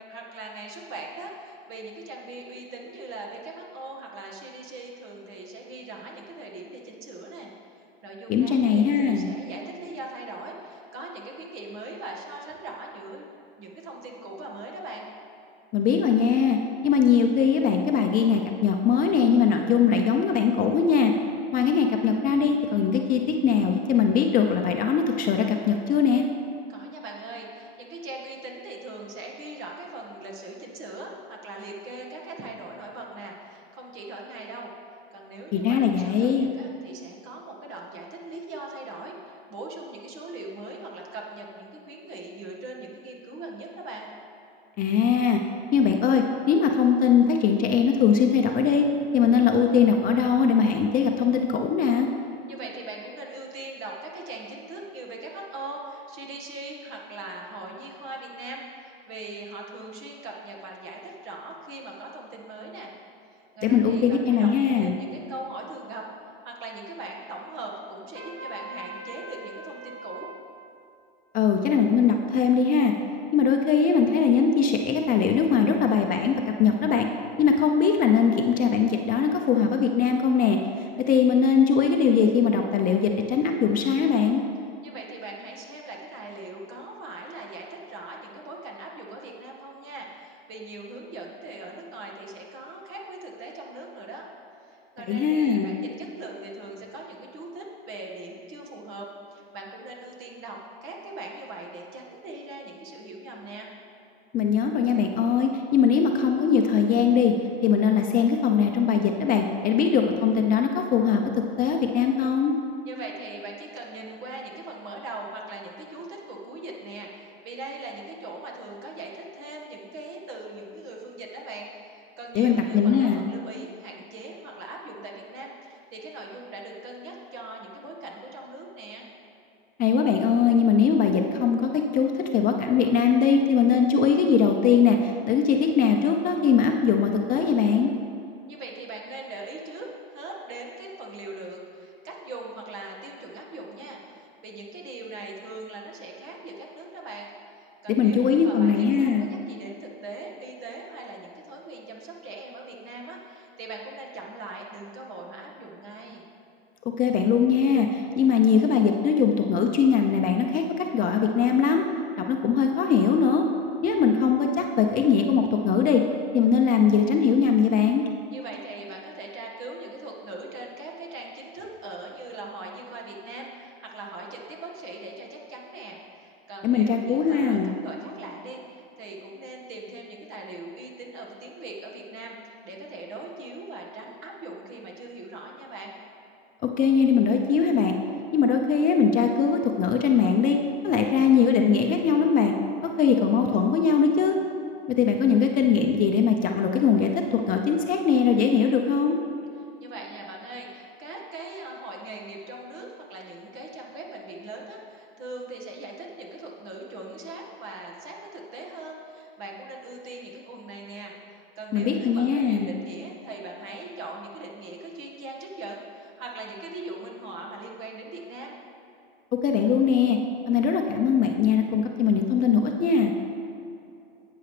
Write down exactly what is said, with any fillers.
Hoặc là ngày xuất bản đó, vì những cái trang bia uy tín như là vê kép hát o hoặc là xê đê xê thường thì sẽ ghi rõ những cái thời điểm để chỉnh sửa nè. Nội dung Kiểm tra đáng này ha. tin thì sẽ giải thích lý do thay đổi, có những cái khuyến nghị mới và so sánh rõ giữa những cái thông tin cũ và mới đó bạn. Mình biết rồi nha, nhưng mà nhiều khi á bạn, cái bài ghi ngày cập nhật mới nè, nhưng mà nội dung lại giống cái bản cũ á nha. Ngoài cái ngày cập nhật ra đi, thì còn những cái chi tiết nào giúp cho mình biết được là bài đó nó thực sự đã cập nhật chưa nè? Có nha bạn ơi, những cái trang uy tín thì thường sẽ ghi rõ cái phần lịch sử chỉnh sửa hoặc là liệt kê các cái thay đổi nổi bật nè, không chỉ đổi ngày đâu. Còn nếu Thì như ra mà là hồ sơ cập vậy. nhật á, thì sẽ có một cái đoạn giải thích lý do thay đổi, bổ sung những cái số liệu mới hoặc là cập nhật những cái khuyến nghị dựa trên những cái nghiên cứu gần nhất đó bạn. À, nhưng bạn ơi, nếu mà thông tin phát triển trẻ em nó thường xuyên thay đổi đi, thì mình nên là ưu tiên đọc ở đâu để mà hạn chế gặp thông tin cũ nè? Như vậy thì bạn cũng nên ưu tiên đọc các cái trang chính thức như vê kép hát o, xê đê xê hoặc là Hội Nhi khoa Việt Nam, vì họ thường xuyên cập nhật và giải thích rõ khi mà có thông tin mới nè. Ngoài Để ra mình ưu thì tiên cái bạn trang hãy này đọc ha. thêm những cái câu hỏi thường gặp hoặc là những cái bản tổng hợp cũng sẽ giúp cho bạn hạn chế được những cái thông tin cũ. Ừ, chắc là mình cũng nên đọc thêm đi ha. Nhưng mà đôi khi á, mình thấy là nhóm chia sẻ các tài liệu nước ngoài rất là bài bản và cập nhật đó bạn. Nhưng mà không biết là nên kiểm tra bản dịch đó nó có phù hợp với Việt Nam không nè. Vậy thì mình nên chú ý cái điều gì khi mà đọc tài liệu dịch để tránh áp dụng sai á bạn? Như vậy thì bạn hãy xem lại cái tài liệu có phải là giải thích rõ những cái bối cảnh áp dụng ở Việt Nam không nha. Vì nhiều hướng dẫn thì ở nước ngoài thì sẽ có khác với thực tế trong nước nữa đó. Ngoài Vậy ra thì ha. bản dịch chất lượng thì thường sẽ có những cái chú thích về điểm chưa phù hợp. Bạn cũng nên ưu tiên đọc các cái bản như vậy để tránh gây ra những cái sự hiểu nhầm nè. Mình nhớ rồi nha bạn ơi. Nhưng mà nếu mà không có nhiều thời gian đi, thì mình nên là xem cái phần nào trong bài dịch đó bạn, để biết được là thông tin đó nó có phù hợp với thực tế ở Việt Nam không? Như vậy thì bạn chỉ cần nhìn qua những cái phần mở đầu hoặc là những cái chú thích của cuối dịch nè. Vì đây là những cái chỗ mà thường có giải thích thêm những cái từ những cái người phương dịch đó bạn. Còn Để mình nhiều tập như nhìn mà ha. phần lưu ý, hạn chế hoặc là áp dụng tại Việt Nam thì cái nội dung đã được cân nhắc cho những cái bối cảnh của trong nước nè. Hay quá bạn ơi, nhưng mà nếu mà bài dịch không có cái chú thích về bối cảnh Việt Nam đi, thì mình nên chú ý cái gì đầu tiên nè, từ cái chi tiết nào trước đó khi mà áp dụng vào thực tế vậy bạn? Như vậy thì bạn nên để ý trước hết đến cái phần liều lượng, cách dùng hoặc là tiêu chuẩn áp dụng nha. Vì những cái điều này thường là nó sẽ khác giữa các nước đó bạn. Để Còn mình nếu chú ý như những mà phần bài này dịch không ha. có nhắc gì đến thực tế, y tế hay là những cái thói quen chăm sóc trẻ em ở Việt Nam á, thì bạn cũng nên chậm lại, đừng có vội mà áp dụng ngay. Ok bạn luôn nha. Nhưng mà nhiều cái bài dịch nó dùng thuật ngữ chuyên ngành này bạn, nó khác với cách gọi ở Việt Nam lắm, đọc nó cũng hơi khó hiểu nữa. Nếu mình không có chắc về cái ý nghĩa của một thuật ngữ đi, thì mình nên làm gì để tránh hiểu nhầm vậy bạn? Như vậy thì bạn có thể tra cứu những cái thuật ngữ trên các cái trang chính thức ở như là Hội Nhi khoa Việt Nam hoặc là hỏi trực tiếp bác sĩ để cho chắc chắn nè. Để Còn mình tra nếu như cứu ha. mà cách gọi khác lạ đi thì cũng nên tìm thêm những cái tài liệu uy tín ở tiếng Việt ở Việt Nam để có thể đối chiếu và tránh áp dụng khi mà chưa hiểu rõ nha bạn. Ok nha, để mình đối chiếu ha bạn. Nhưng mà đôi khi á, mình tra cứu cái thuật ngữ trên mạng đi, nó lại ra nhiều cái định nghĩa khác nhau lắm bạn. Có khi thì còn mâu thuẫn với nhau nữa chứ. Vậy thì bạn có những cái kinh nghiệm gì để mà chọn được cái nguồn giải thích thuật ngữ chính xác nè, rồi dễ hiểu được không? Như vậy nha bạn ơi, các cái ờ, hội nghề nghiệp trong nước hoặc là những cái trang web bệnh viện lớn á, thường thì sẽ giải thích những cái thuật ngữ chuẩn xác và sát với thực tế hơn. Bạn cũng nên ưu tiên những cái nguồn này nha. Còn Mình nếu biết như rồi mà có nha. nhiều định nghĩa thì bạn hãy chọn những cái định nghĩa có chuyên gia trích dẫn hoặc là những cái ví dụ minh họa mà liên quan đến Việt Nam. Ok bạn luôn nè. Hôm nay rất là cảm ơn bạn nha, đã cung cấp cho mình những thông tin hữu ích nha.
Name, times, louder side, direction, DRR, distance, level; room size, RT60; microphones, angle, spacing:
voice 1, 0.1-13.3 13.6-15.1 26.7-34.7 35.1-44.1 52.5-62.9 63.3-70.3 84.8-94.3 94.6-103.7 112.8-129.0 138.5-156.2 168.3-186.0 199.8-218.5, right 2 dB, 45° right, 0 dB, 1.7 m, -40 dB
voice 2, 8.3-9.3 15.7-16.6 16.8-21.1 21.5-26.2 35.5-36.5 44.8-45.4 45.7-48.9 49.1-52.1 63.6-64.9 71.3-72.9 73.3-77.1 77.4-84.4 95.1-95.7 104.3-107.3 107.6-112.5 122.3-123.2 129.8-137.9 147.9-149.3 157.0-161.8 162.2-163.4 163.8-166.0 166.3-168.0 176.6-177.7 186.8-188.0 188.3-190.6 190.8-192.5 192.8-194.4 195.0-199.2 211.7-212.7 219.4-220.2 220.5-223.1, left 6 dB, 30° left, 4 dB, 0.6 m, -21 dB
Trumpet, 68.1-70.4, right 2 dB, 80° right, 1.4 m, -40 dB
11.0 x 8.7 x 3.3 m, 2.6 s
hypercardioid pair, 110°, 30 cm